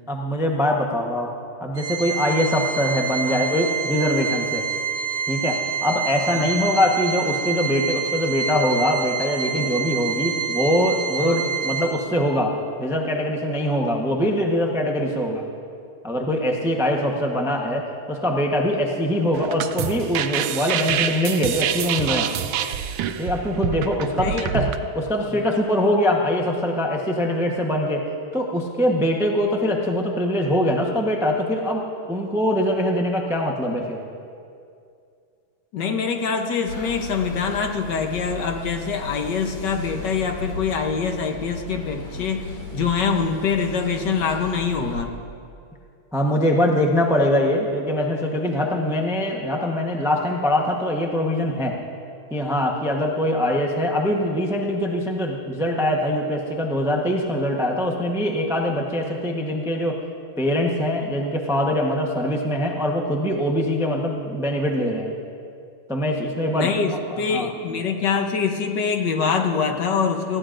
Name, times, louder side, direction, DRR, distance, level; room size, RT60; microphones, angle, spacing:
voice 1, 0.1-1.3 1.6-4.7 5.3-12.5 12.8-15.4 16.0-22.3 23.2-24.6 24.9-28.1 28.3-31.8 32.1-34.0 42.2-42.3 46.1-51.8 52.3-60.0 60.4-65.1 65.9-67.8, left 1 dB, 5° right, 0 dB, 0.4 m, -23 dB
Organ, 1.8-12.4, right 7 dB, 60° right, 1.7 m, -27 dB
sound 1, 19.3-24.8, right 10 dB, 85° right, 1.4 m, -26 dB
voice 2, 24.2-24.7 25.3-25.4 35.7-45.1 66.5-70.4, left 5 dB, 65° left, 4 dB, 1.5 m, -25 dB
sound 2, 36.7-45.0, left 2 dB, 85° left, 2.7 m, -36 dB
19.5 x 15.5 x 2.6 m, 2.4 s
omnidirectional pair, 2.2 m